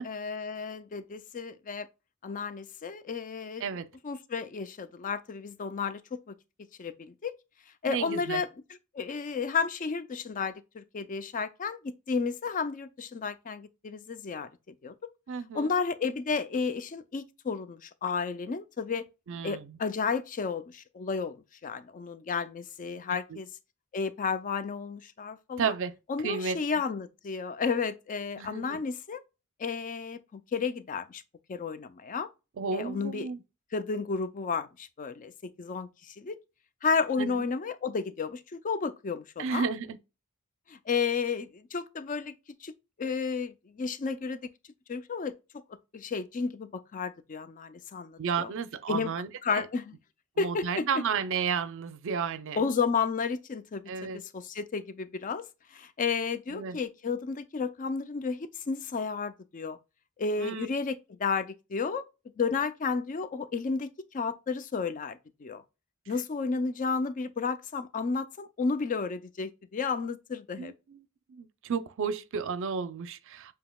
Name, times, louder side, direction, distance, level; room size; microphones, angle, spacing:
voice 1, 0.0-1.9 2.2-3.6 4.0-6.3 6.8-7.3 7.8-8.5 8.9-14.5 14.8-14.9 15.5-19.1 19.4-21.4 21.6-23.5 23.9-25.7 26.1-29.2 29.6-31.2 31.5-32.3 32.7-33.3 33.7-35.3 35.6-36.4 36.8-39.7 40.7-42.3 42.6-42.7 43.0-44.5 44.9-45.3 45.9-48.5 48.9-49.1 49.4-49.9 50.4-51.0 52.6-55.4 55.7-59.8 60.2-62.1 62.4-65.6 66.1-70.7, left 5 dB, 40° left, 0.4 m, -32 dB
voice 2, 7.9-8.4 15.3-15.7 19.3-19.8 23.1-23.4 25.6-25.9 26.2-26.8 28.4-28.8 32.6-33.4 37.2-37.4 39.4-40.0 48.2-49.6 50.4-52.6 53.9-54.2 56.5-56.8 60.4-60.7 70.6-73.5, right 6 dB, 65° right, 0.5 m, -33 dB
7.0 x 2.8 x 2.2 m
head